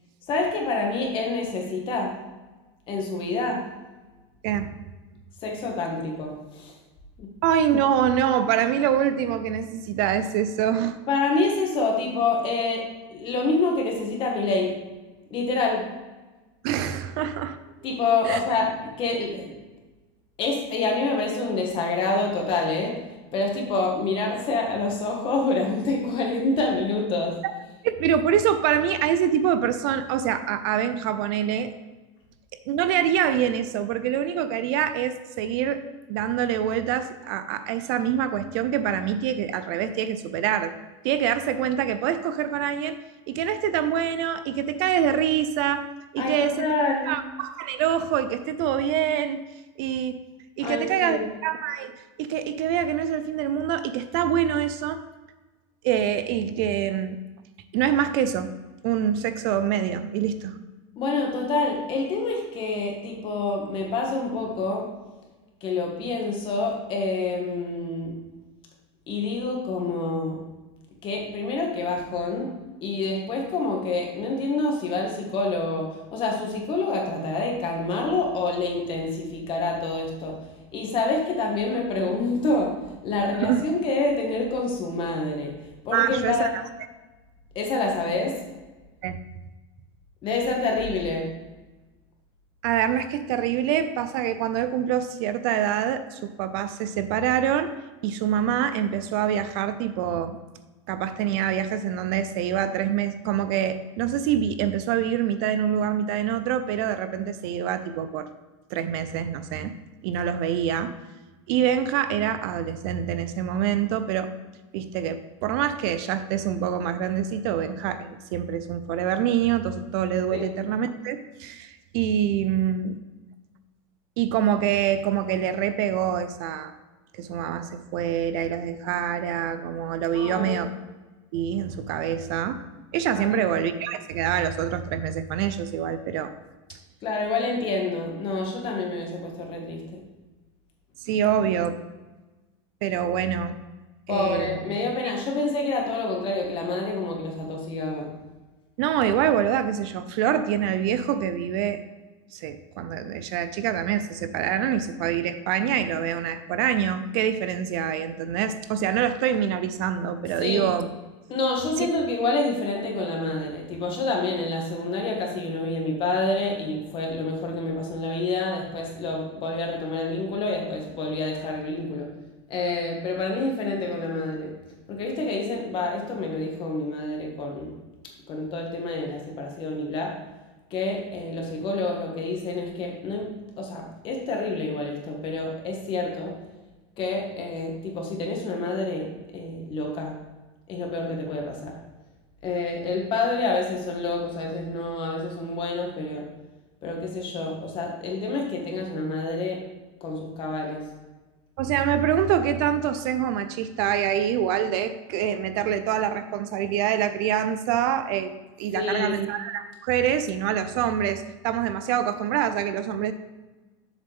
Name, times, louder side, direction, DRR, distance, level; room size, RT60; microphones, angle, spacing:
voice 1, 0.3-2.1 2.9-3.6 5.4-6.7 7.2-7.3 11.1-12.8 13.1-14.7 15.3-15.8 17.8-19.5 20.4-22.9 23.3-27.4 46.2-47.1 50.6-51.3 61.0-64.8 65.6-68.2 69.1-70.4 71.0-72.5 72.8-80.3 80.7-82.7 83.0-85.5 85.8-86.5 87.5-88.3 90.2-91.3 120.3-120.5 130.1-130.7 133.1-133.4 137.0-140.0 144.1-148.1 160.4-160.7 161.3-172.1 172.5-174.5 174.9-177.7 178.3-180.1 180.7-183.3 183.6-186.3 187.0-189.1 189.3-190.2 190.7-191.7 192.4-196.2 196.8-199.6 200.0-200.8 208.7-209.1, left 3 dB, 35° left, 1 dB, 1.8 m, -27 dB
voice 2, 4.4-4.8 7.4-11.0 16.6-17.6 18.2-18.4 27.8-31.7 32.7-35.8 36.1-40.7 41.0-43.0 43.3-45.9 46.1-46.7 47.0-49.4 49.8-50.2 50.6-55.0 55.8-57.2 57.7-58.5 58.8-60.5 83.3-83.6 85.9-86.6 89.0-89.2 92.6-97.7 98.0-100.4 100.9-108.3 108.7-109.7 110.0-111.0 111.5-114.3 114.7-123.0 124.2-126.7 127.1-130.7 131.3-132.6 132.9-136.3 141.0-141.8 142.8-143.6 144.1-144.6 148.8-151.8 152.3-161.0 161.8-161.9 201.6-213.1, right 10 dB, 60° right, 12 dB, 0.5 m, -25 dB
7.4 x 6.6 x 3.5 m, 1.2 s
supercardioid pair, 145°, 15 cm